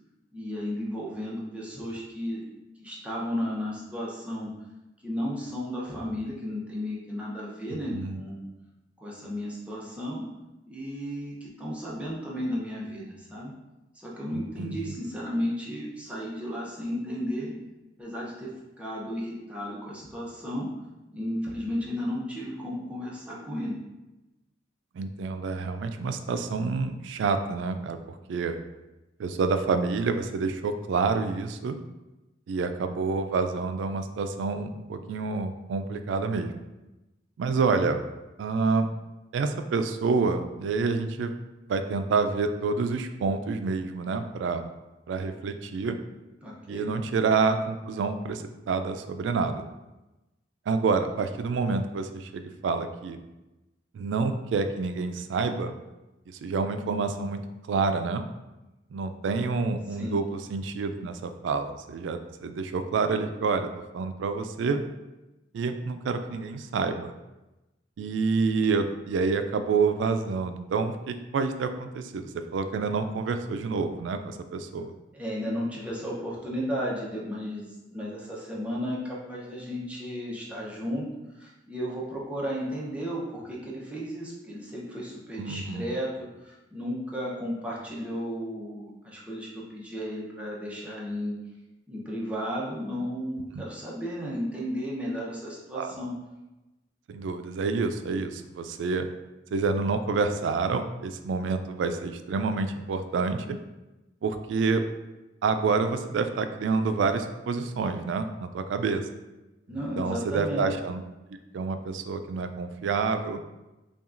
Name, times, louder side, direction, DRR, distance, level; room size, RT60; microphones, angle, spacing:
voice 1, 0.3-2.4 2.8-4.5 5.0-8.4 9.0-10.2 10.7-13.5 14.0-17.5 18.0-18.5 18.8-20.7 21.1-23.8 46.4-46.9 60.0-60.2 75.1-81.1 81.4-91.3 91.9-96.1 109.7-110.7, equal, 5° right, -5 dB, 0.7 m, -34 dB
voice 2, 14.3-14.9 24.9-28.0 28.3-28.6 29.2-31.8 32.5-36.5 37.4-38.0 38.4-38.9 39.3-41.3 41.7-44.7 45.1-46.0 46.7-49.6 50.7-53.2 53.9-55.7 56.3-57.4 57.7-58.2 58.9-64.8 65.5-67.1 68.0-74.9 85.4-85.8 93.5-93.6 95.7-95.9 97.1-99.1 99.5-103.6 104.2-104.8 105.4-109.0 110.0-111.0 111.5-113.4, right 4 dB, 90° right, 8 dB, 0.3 m, -28 dB
5.6 x 2.3 x 2.5 m, 1.0 s
head